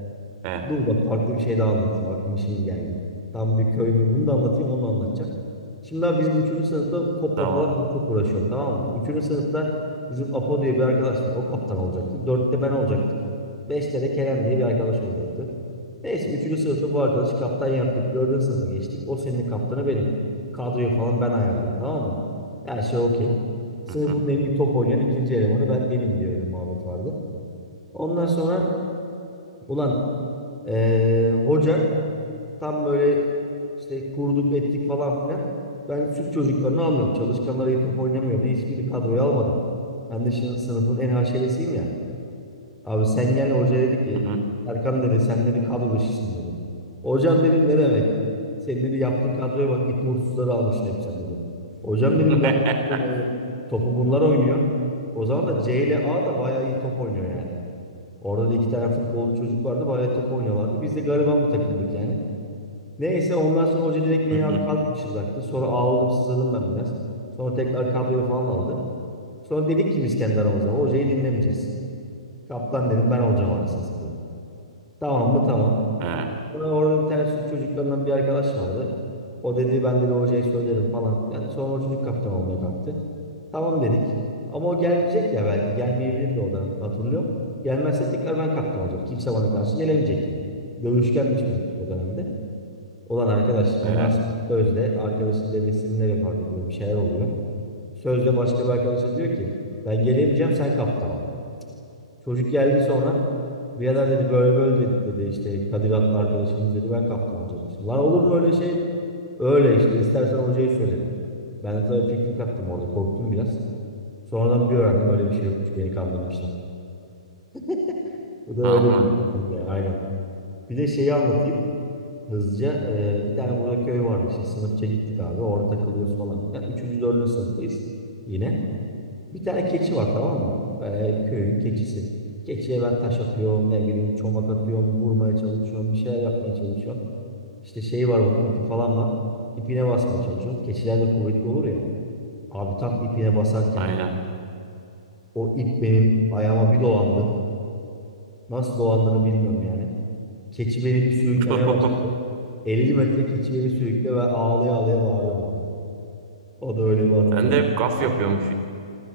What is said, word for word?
Dur bak, farklı bir şey daha anlatayım. Aklıma şimdi geldi. Tam bir köylü. Bunu da anlatayım, onu anlatacağım. Şimdi abi bizim üçüncü sınıfta topla falan Tamam. çok uğraşıyorum, tamam mı? Üçüncü sınıfta bizim Apo diye bir arkadaş var. O kaptan olacaktı. Dörtte ben olacaktım. Beşte de Kerem diye bir arkadaş olacaktı. Neyse üçüncü sınıfta bu arkadaşı kaptan yaptık. Dördüncü sınıfa geçtik. O senin kaptanı benim. Kadroyu falan ben ayarladım, tamam mı? Her şey okey. Hı hı. Sınıfın en iyi top oynayan ikinci elemanı ben benim diye bir muhabbet vardı. Ondan sonra ulan eee, hoca tam böyle işte kurduk ettik falan filan. Ben Türk çocuklarını almıyorum. Çalışkanlar eğitim oynamıyor diye hiçbir kadroyu almadım. Ben de şimdi sınıfın en haşeresiyim ya. Abi sen gel, hoca dedi Hı ki hı. Erkan dedi sen dedi kadro dışısın dedi. Hocam dedim ne demek? Senin dedi yaptığın kadroya bak, git mutsuzları almış dedim sen dedi. Hocam dedim bak topu bunlar oynuyor. O zaman da C ile A da bayağı iyi top oynuyor yani. Orada da iki tane futbolcu çocuk vardı, bayağı top oynuyorlardı. Biz de gariban bir takımdık yani. Neyse ondan sonra hoca direkt Hı beni abi hı. kadro dışı bıraktı. Sonra ağladım sızladım ben biraz. Sonra tekrar kadroyu falan aldı. Sonra dedik ki biz kendi aramızda hocayı dinlemeyeceğiz. Kaptan dedim ben olacağım anasını satayım. Tamam mı, tamam. He. Sonra orada bir tane Türk çocuklarından bir arkadaş vardı. O dedi ben dedi hocaya söylerim falan. Yani sonra o çocuk kaptan olmaya kalktı. Tamam dedik. Ama o gelmeyecek ya, belki gelmeyebilir de, oradan hatırlıyorum. Gelmezse tekrar ben kaptan olacağım. Kimse bana karşı gelemeyecek. Dövüşkenmiş çocuk o dönemde. Olan arkadaş ondan Evet. sonra sözde arkadaşın devresinde vefat ediyor, bir şeyler oluyor. Sözde başka bir arkadaşa diyor ki ben gelemeyeceğim, sen kaptan ol. Çocuk geldi sonra, birader dedi böyle böyle dedi, dedi işte Kadir adlı arkadaşımız dedi ben kaptan olacağım. Lan olur mu öyle şey? Öyle işte, istersen hocayı söyle. Ben de tabii fikrini kattım orada, korktum biraz. Sonradan bir öğrendim öyle bir şey yokmuş, beni kandırmışlar. Bu da öyle bir Aman. şey yani, aynen. Bir de şeyi anlatayım hızlıca. Ee, bir tane burada köy vardı işte, sınıfça gittik abi, orada takılıyoruz falan. Yani üçüncü dördüncü sınıftayız yine. Bir tane keçi var, tamam mı? Ee, köyün keçisi. Keçiye ben taş atıyorum, ne bileyim çomak atıyorum, vurmaya çalışıyorum, bir şeyler yapmaya çalışıyorum. İşte şey var, bunun ipi falan var. İpine basmaya çalışıyorum. Keçiler de kuvvetli olur ya. Abi tam ipine basarken Aynen. o ip benim ayağıma bir dolandı. Nasıl dolandığını bilmiyorum yani. Keçi beni bir sürüklemeye başladı. elli metre keçi beni sürükle ve ağlaya ağlaya bağırıyor. O da öyle bir Sen de anıydı. hep gaf yapıyormuş.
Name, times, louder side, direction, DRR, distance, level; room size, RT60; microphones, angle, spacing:
voice 1, 0.6-3.0 3.3-5.3 5.8-9.7 10.1-13.2 13.7-15.5 16.0-20.1 20.5-22.2 22.6-23.3 23.9-27.1 27.9-28.7 29.7-30.0 30.6-31.9 32.6-33.2 33.9-35.4 35.9-39.5 40.1-41.9 42.8-44.2 44.7-46.5 47.0-48.1 48.7-51.4 51.8-52.5 52.9-53.3 53.7-54.6 55.1-57.5 58.2-62.2 63.0-64.8 65.1-66.9 67.4-68.8 69.5-71.7 72.5-74.1 75.0-75.8 76.5-78.9 79.4-83.0 83.5-84.0 84.5-87.3 87.6-90.2 90.8-92.3 93.1-97.3 98.0-99.5 99.8-101.2 102.3-103.2 103.8-108.8 109.4-111.1 111.6-113.5 114.3-116.4 117.5-117.8 118.5-119.1 119.3-120.0 120.7-121.6 122.3-127.8 128.3-128.6 129.3-132.0 132.5-137.0 137.7-139.1 139.6-141.8 142.5-143.9 145.3-147.3 148.5-149.9 150.5-151.8 152.6-155.6 156.6-157.6 158.0-158.2, equal, ahead, -1 dB, 4.6 m, -22 dB
voice 2, 52.3-53.1 64.3-64.6 76.0-76.3 93.8-94.1 118.6-119.1 143.8-144.1 151.4-151.9 157.3-158.5, right 6 dB, 30° right, 7 dB, 3.8 m, -25 dB
27.5 x 27.5 x 7.6 m, 2.6 s
figure-of-eight pair, 125°, 4 cm